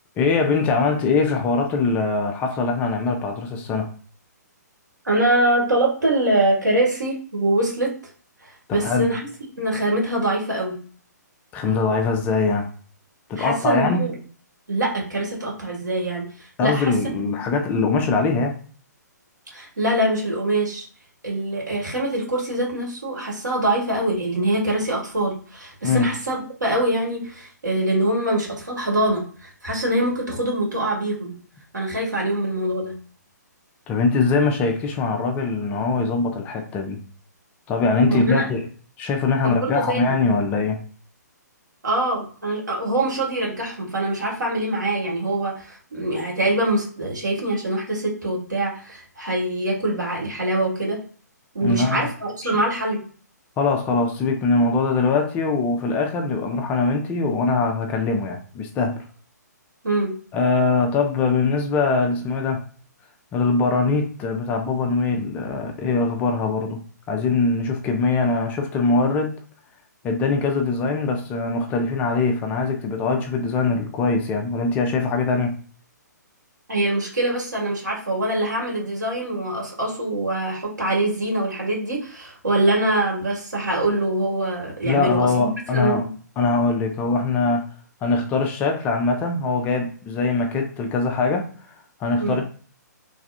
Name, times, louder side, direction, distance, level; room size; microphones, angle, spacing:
voice 1, 0.2-3.9 8.7-9.1 11.5-12.7 13.3-14.1 16.6-18.5 25.8-26.1 33.9-37.0 37.7-38.7 39.0-40.8 51.6-52.1 52.4-52.5 53.6-59.0 60.3-62.6 63.3-66.8 67.1-69.3 70.0-75.6 84.8-86.0 86.4-87.6 88.0-91.5 92.0-92.4, left 3 dB, 15° left, 0.3 m, -22 dB
voice 2, 5.0-7.9 8.4-9.3 9.6-10.8 13.4-14.1 14.7-16.3 16.6-16.9 19.5-20.8 21.2-31.3 31.7-32.9 38.1-38.5 39.6-40.2 41.8-51.0 51.5-53.0 59.8-60.1 76.7-86.1 92.2-92.4, right 1 dB, 75° right, 1.5 m, -24 dB
3.3 x 2.3 x 2.7 m
figure-of-eight pair, 130°, 10 cm